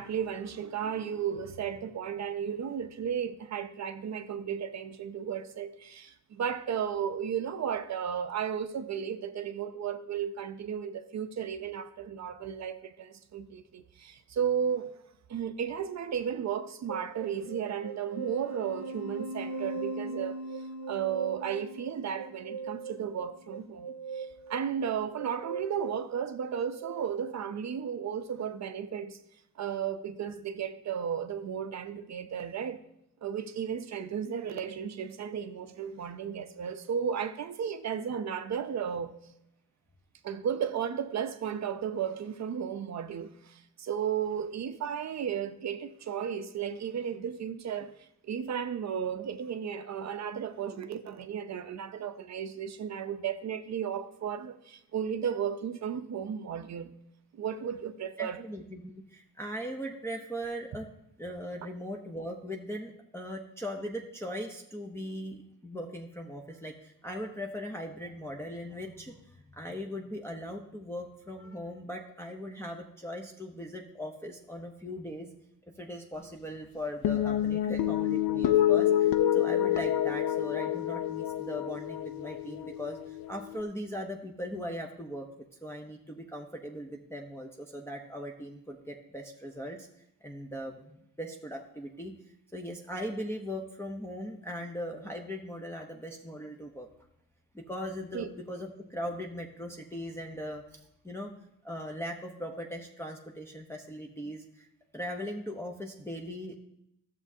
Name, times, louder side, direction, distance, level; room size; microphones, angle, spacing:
voice 1, 0.0-14.9 15.3-20.4 20.9-29.2 29.6-32.8 33.2-39.2 40.2-56.9 57.3-58.4 98.1-98.3, right 8 dB, 50° right, 0.6 m, -34 dB
sound 1, 16.9-27.0, right 3 dB, 40° left, 1.7 m, -40 dB
voice 2, 58.2-60.9 61.2-75.3 75.8-85.3 85.6-89.9 90.2-92.1 92.5-96.9 97.5-101.3 101.6-104.7 104.9-106.6, equal, 5° left, 0.7 m, -39 dB
sound 2, 77.0-83.6, left 11 dB, 85° left, 0.6 m, -28 dB
13.0 x 7.2 x 2.7 m
cardioid pair, 120°, 35 cm